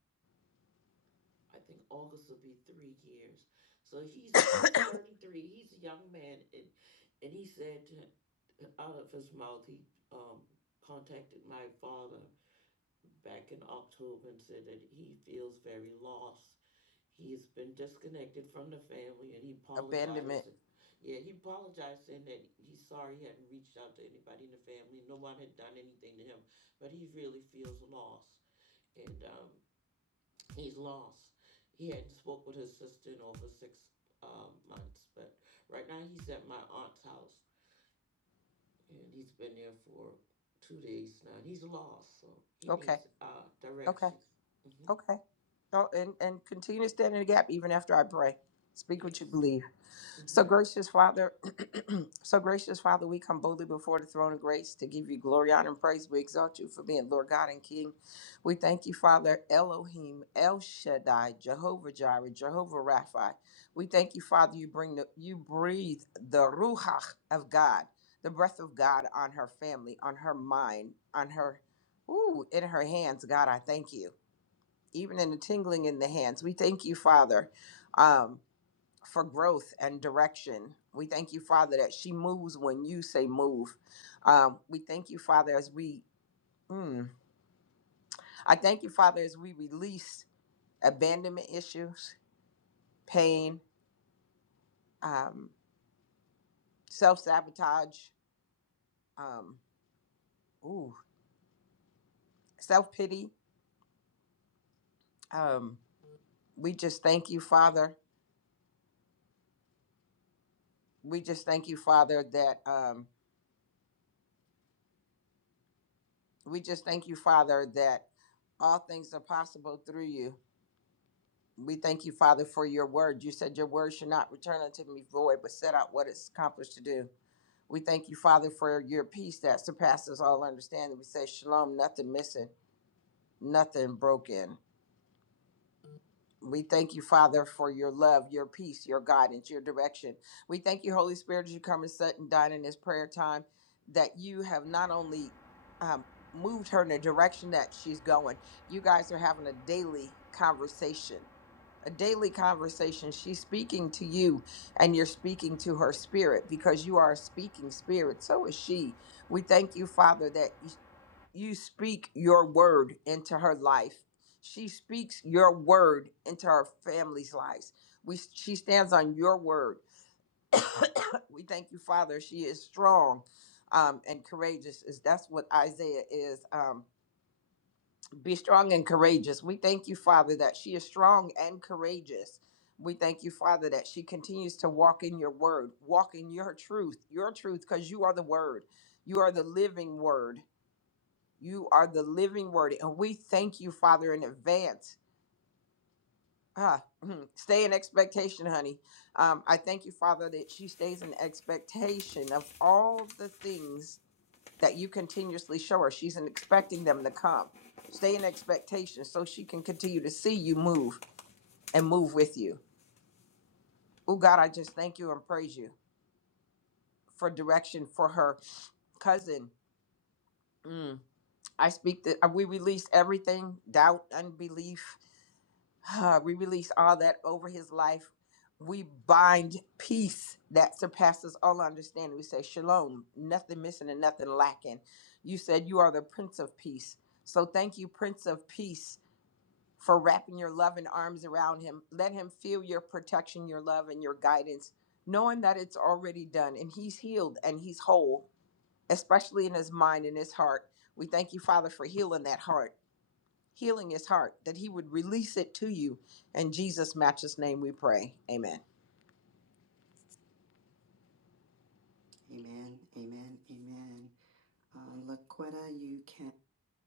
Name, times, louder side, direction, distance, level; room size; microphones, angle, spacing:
voice 1, 1.5-8.0 8.6-9.8 10.1-10.5 10.8-12.7 13.0-29.6 30.5-33.9 34.2-37.9 38.9-40.2 40.6-44.2 44.6-44.9 48.9-49.5 50.1-50.4, right 1 dB, 35° right, 2.5 m, -51 dB
voice 2, 4.3-4.9 19.9-20.4 42.7-43.0 44.0-44.1 44.9-45.2 45.7-48.3 48.9-49.7 50.0-63.3 63.8-67.8 68.2-71.6 72.1-74.1 74.9-78.4 79.1-83.7 84.2-86.0 86.7-87.1 88.2-90.2 90.8-92.1 93.1-93.6 95.0-95.5 96.9-98.0 99.2-99.5 100.6-100.9 102.7-103.3 105.3-105.8 106.1-106.2 106.6-107.9 111.0-113.0 116.5-118.0 118.6-120.3 121.6-127.1 127.7-132.5 133.4-134.6 135.8-136.0 136.4-143.4 143.9-145.3 145.8-146.0 146.3-148.4 148.7-151.2 151.8-158.9 159.3-160.7 161.3-163.9 164.4-167.6 168.0-169.8 170.5-173.2 173.7-176.8 178.1-182.3 182.8-188.6 189.1-190.4 191.4-194.9 196.6-198.8 199.1-203.9 204.6-207.5 208.0-211.0 211.7-212.6 214.1-215.7 217.2-218.7 219.0-219.5 220.6-221.0 221.6-225.0 225.8-228.0 228.6-234.8 235.2-236.9 237.3-238.9 239.9-244.6 245.1-248.2 248.9-250.6 251.0-252.7 253.6-256.0 256.3-258.6, left 7 dB, 55° left, 0.4 m, -29 dB
sound 1, 27.6-27.8 29.1-29.3 30.5-30.7 31.9-32.1 33.3-33.5 34.8-35.0 36.2-36.4, right 6 dB, 85° right, 0.4 m, -51 dB
sound 2, 144.6-161.3, left 1 dB, 15° left, 1.5 m, -58 dB
sound 3, 200.3-205.8 206.2-212.5 212.8-213.7 213.9-214.0 214.7-214.8, left 5 dB, 30° left, 1.2 m, -53 dB
voice 3, 262.3-264.1 264.7-266.3, right 2 dB, 60° right, 1.2 m, -46 dB
12.0 x 6.8 x 3.1 m
head